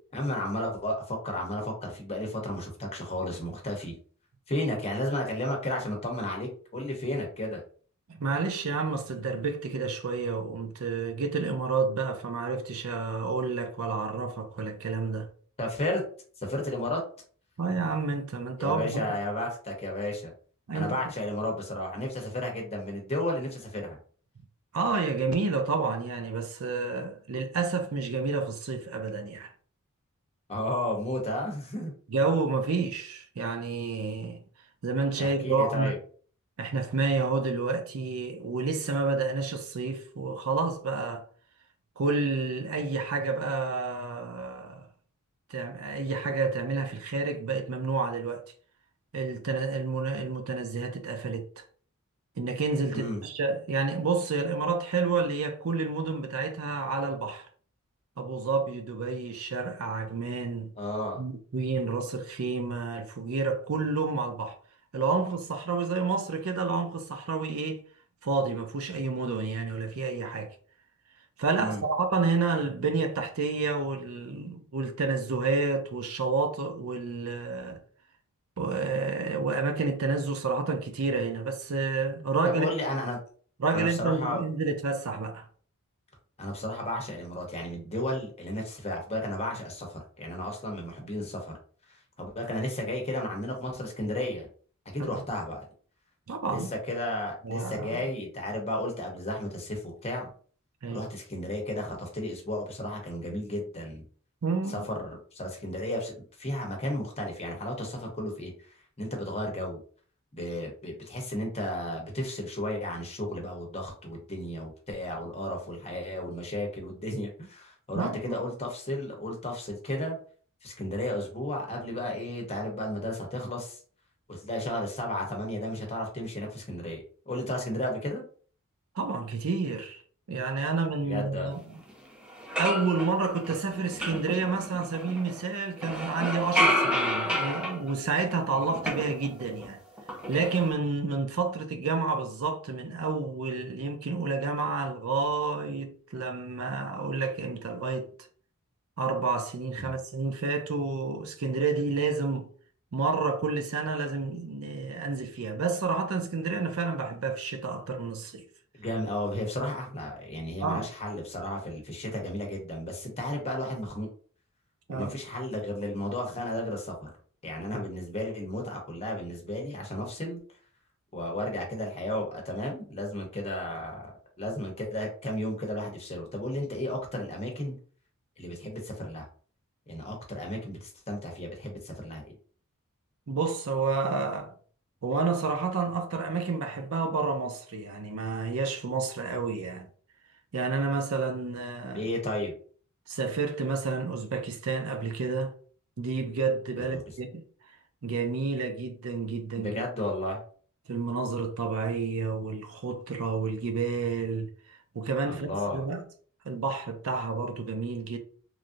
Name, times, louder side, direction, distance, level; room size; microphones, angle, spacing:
voice 1, 0.1-3.9 4.5-7.6 15.6-16.0 16.4-17.0 18.6-20.3 20.7-24.0 30.5-31.9 35.2-36.0 52.9-53.2 60.8-61.2 71.6-71.8 82.5-83.2 83.7-84.4 86.4-91.6 91.9-94.5 94.9-95.6 96.4-100.3 100.9-104.0 104.7-106.1 106.4-109.8 110.3-120.2 120.6-123.8 124.3-128.2 131.0-131.6 149.8-149.9 158.8-164.1 164.9-167.1 167.4-170.4 171.1-174.1 174.4-177.8 178.4-179.3 179.9-182.3 191.9-192.5 196.8-197.0 199.6-200.4 205.3-205.8, left 1 dB, 30° left, 0.8 m, -33 dB
voice 2, 8.1-15.3 17.6-19.0 20.7-21.0 24.7-29.5 32.1-34.4 34.8-35.9 36.6-41.2 42.0-44.9 45.5-48.4 49.1-51.6 52.4-57.5 58.2-60.7 61.2-64.6 64.9-67.8 68.2-70.5 71.4-77.8 78.6-82.7 83.6-85.5 95.0-95.2 96.3-96.7 97.4-98.1 100.8-101.0 104.4-104.9 117.9-118.4 129.0-130.0 130.3-131.8 132.6-139.8 140.3-148.1 149.0-152.5 152.9-158.5 160.6-160.8 164.9-165.1 183.3-184.5 185.0-189.9 190.5-192.1 193.1-195.5 196.0-197.4 198.0-199.8 200.9-206.0 206.4-208.2, right 4 dB, 70° right, 0.5 m, -30 dB
sound 1, 131.9-132.0 132.3-135.4 135.8-139.7 140.0-140.7, equal, 5° right, 0.5 m, -30 dB
3.1 x 2.5 x 2.6 m
head